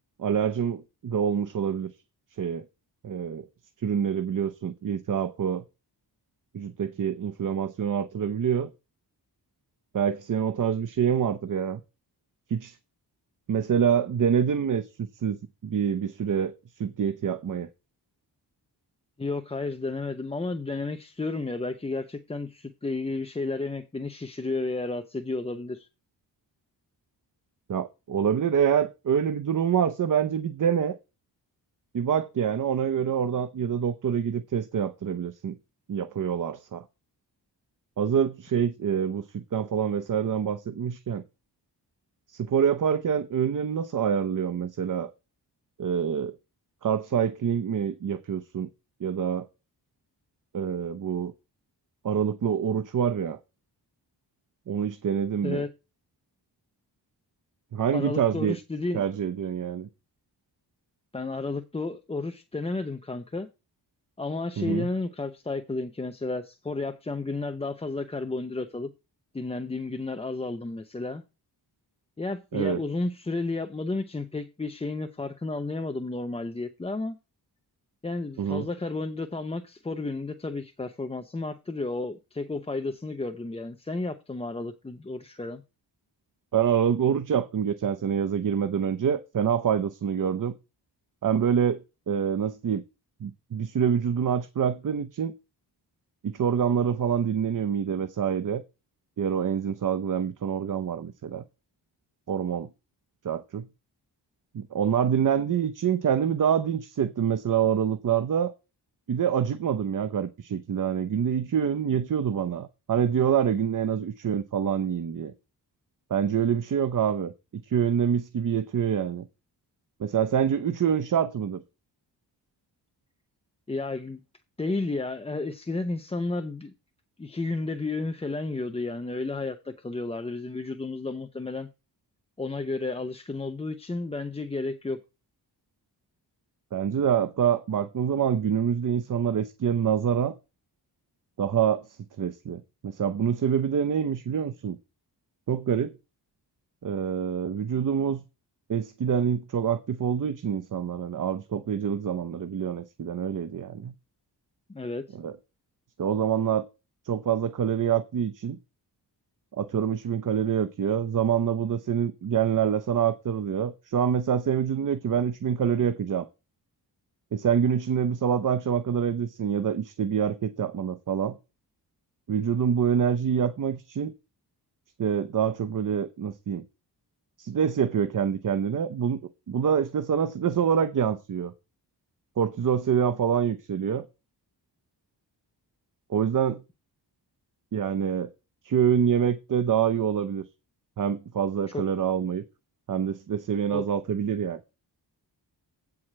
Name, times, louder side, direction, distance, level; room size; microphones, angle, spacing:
voice 1, 0.2-1.9 2.4-2.6 3.0-3.4 3.8-5.6 6.5-8.7 9.9-11.8 12.5-12.8 13.5-16.5 16.8-17.7 27.7-31.0 31.9-35.6 35.9-36.8 38.0-41.2 42.3-45.1 45.8-46.3 46.8-48.7 49.0-49.5 50.5-51.3 52.0-53.4 54.7-55.6 57.7-58.6 58.9-59.9 64.6-64.9 72.5-72.8 78.4-78.7 86.5-90.6 91.2-91.8 92.1-92.8 93.2-95.3 96.2-98.6 99.2-101.4 102.3-102.7 103.2-103.7 104.5-108.5 109.1-115.3 116.1-119.3 120.0-121.6 136.7-140.3 141.4-144.8 145.5-146.0 146.8-148.2 148.7-153.9 155.2-155.4 156.0-156.6 157.1-158.6 159.6-166.3 167.3-171.4 172.3-174.1 175.0-176.6 177.4-179.2 179.5-181.5 182.4-184.0 186.1-186.6 187.7-188.3 188.6-190.4 191.0-192.4 192.9-194.6, right 8 dB, 50° right, 0.6 m, -26 dB
voice 2, 19.2-25.9 55.4-55.7 57.9-59.0 61.1-63.5 64.2-68.9 69.3-71.2 72.2-77.2 78.0-85.6 123.7-124.2 124.6-126.7 127.2-131.7 132.4-135.0 154.7-155.1 191.7-191.8 193.7-193.8, left 3 dB, 15° left, 0.5 m, -32 dB
8.4 x 4.8 x 7.3 m
wide cardioid pair, 175°, 42 cm